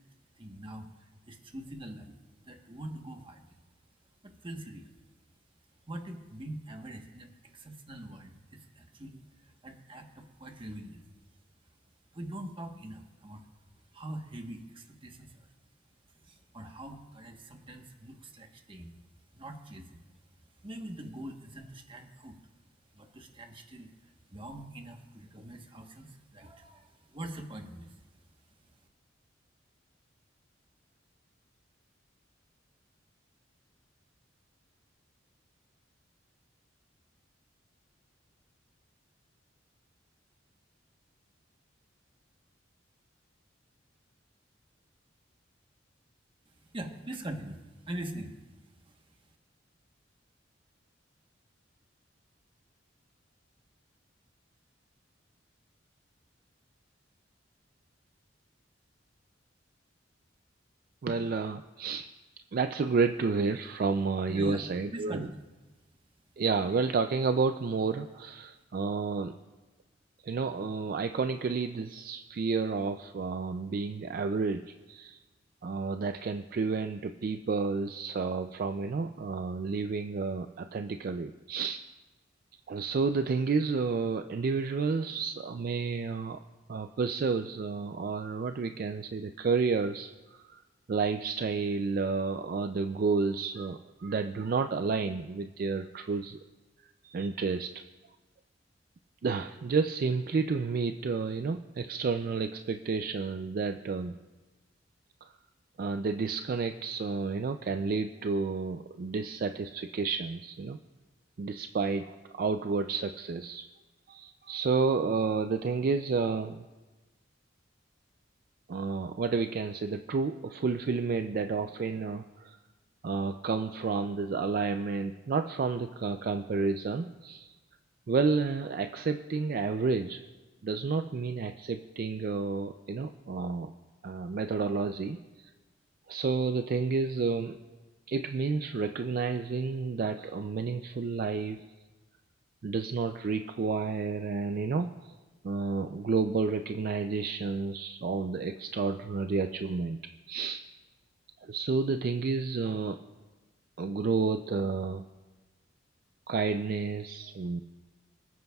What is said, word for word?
The now is choosing a life that won't go viral, but feels real. What if being average in an exceptional world is actually an act of quiet rebellion? We don't talk enough about how heavy expectations are, or how courage sometimes looks like staying, not chasing. Maybe the goal isn't to stand out, but to stand still long enough to recognize ourselves right. What's the point of this? Yeah, please continue. I'm listening. Well, uh, that's great to hear from uh, Yeah, your yeah, side. please Well, continue. yeah, well, talking about more, uh, you know, uh, iconically, this fear of um, being average uh, that can prevent people's uh, from, you know, uh, living uh, authentically. So the thing is, uh, individuals may uh, uh, pursue uh, or what we can say the careers, lifestyle, uh, or the goals uh, that do not align with their true interest, just simply to meet uh, you know external expectations that um, uh, the disconnects uh, you know can lead to dissatisfactions, you know despite outward success. So uh, the thing is, uh, uh, what we can say, the true fulfillment that often uh, uh, come from this alignment, not from the co- comparison. Well, uh, accepting average does not mean accepting uh, you know uh, uh, methodology. So the thing is, um, it means recognizing that a meaningful life does not require an you know uh, global recognitions of the extraordinary achievement. So the thing is, uh, growth, uh, kindness,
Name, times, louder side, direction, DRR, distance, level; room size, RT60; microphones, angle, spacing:
voice 1, 0.3-2.1 2.4-3.6 4.2-4.9 5.9-11.1 12.1-13.4 13.9-15.5 16.2-18.9 19.3-20.0 20.6-22.4 22.9-28.0 46.7-49.0 64.3-64.6 64.9-65.4, right 1 dB, 30° right, 4 dB, 1.1 m, -43 dB
voice 2, 61.0-62.1 62.5-65.3 66.4-69.3 70.2-75.2 75.6-81.8 82.7-86.4 86.7-90.1 90.5-90.6 90.9-96.4 97.0-97.7 99.2-104.2 105.8-110.8 111.4-113.7 114.1-116.7 118.7-122.6 123.0-127.5 128.1-130.2 130.6-133.7 134.0-135.2 136.1-137.6 138.1-141.6 142.6-145.1 145.4-150.0 150.3-150.6 151.4-153.0 153.8-155.1 156.3-157.6, right 4 dB, 50° right, 7 dB, 0.4 m, -30 dB
25.5 x 9.4 x 2.3 m, 1.2 s
head